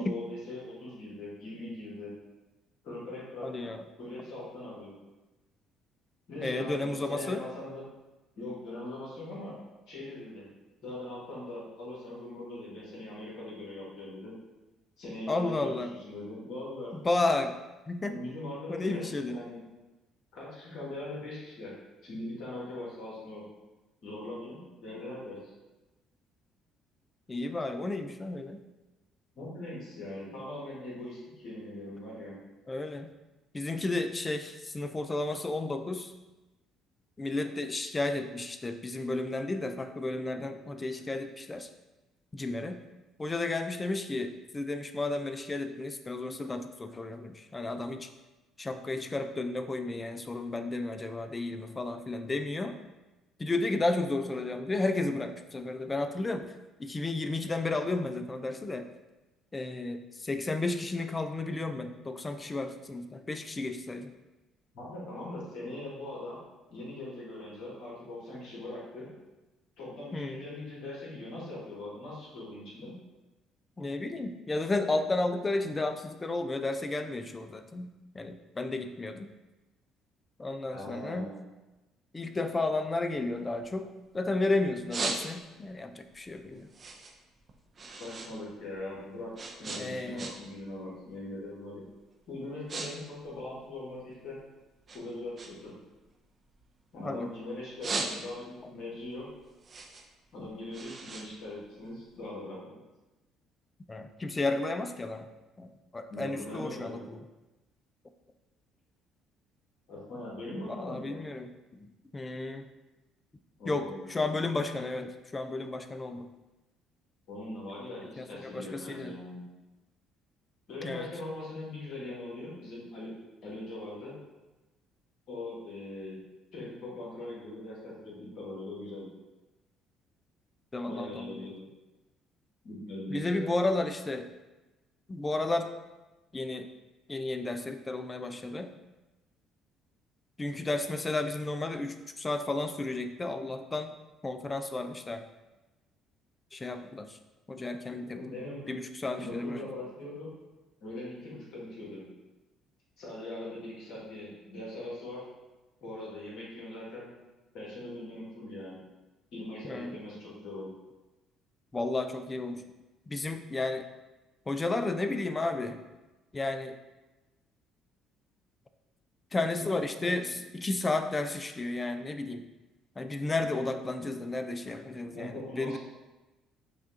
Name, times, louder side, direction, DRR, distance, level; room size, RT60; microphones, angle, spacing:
voice 1, 0.0-2.1 2.8-3.7 4.0-4.9 6.3-7.8 8.4-9.5 9.9-10.5 10.8-14.3 15.0-15.7 16.0-16.9 18.1-19.0 19.3-19.6 20.3-21.7 22.0-23.5 24.0-25.5 29.3-32.3 64.7-66.4 66.7-69.1 69.8-72.9 80.7-81.3 88.0-91.8 92.3-94.4 94.9-95.7 96.9-99.3 100.3-102.8 106.1-107.0 109.9-111.2 113.6-114.3 117.3-119.4 120.7-123.1 123.4-124.1 125.3-126.2 126.5-129.1 130.8-131.6 132.6-133.9 148.0-148.6 149.2-150.3 150.8-152.0 153.0-155.2 155.8-157.1 157.5-158.8 159.3-160.7 170.0-170.3 175.1-175.8, left 2 dB, 65° left, -5 dB, 1.4 m, -41 dB
voice 2, 3.4-3.8 6.4-7.4 15.3-15.9 16.9-17.5 17.9-18.2 18.7-19.4 27.3-28.6 32.7-33.1 33.5-36.1 37.2-41.7 42.3-42.8 43.2-48.1 48.6-52.8 53.4-56.5 56.8-58.9 59.5-64.1 70.1-70.4 73.8-79.3 80.4-81.3 82.1-86.7 89.7-90.3 97.0-97.3 103.9-105.3 105.6-107.2 110.7-111.5 111.8-112.7 113.7-116.3 118.2-119.2 120.8-121.1 130.7-131.5 133.1-134.3 135.1-135.7 136.3-136.7 137.1-138.7 140.4-143.9 144.2-145.2 146.5-147.2 147.5-148.4 148.7-149.6 159.7-160.0 161.7-162.6 163.1-163.9 164.5-165.8 166.3-166.7 169.3-172.4 173.0-175.8, left 2 dB, 25° left, 8 dB, 0.3 m, -33 dB
sound 1, 83.3-84.3 84.6-85.7 86.1-88.3 88.6-90.6 90.9-91.3 91.9-92.0 92.4-92.9 93.1-94.4 94.9-97.2 97.6-98.6 99.0-102.2, right 3 dB, 40° right, 0.5 m, -38 dB
4.9 x 2.4 x 2.6 m, 1.1 s
hypercardioid pair, 60°, 0 cm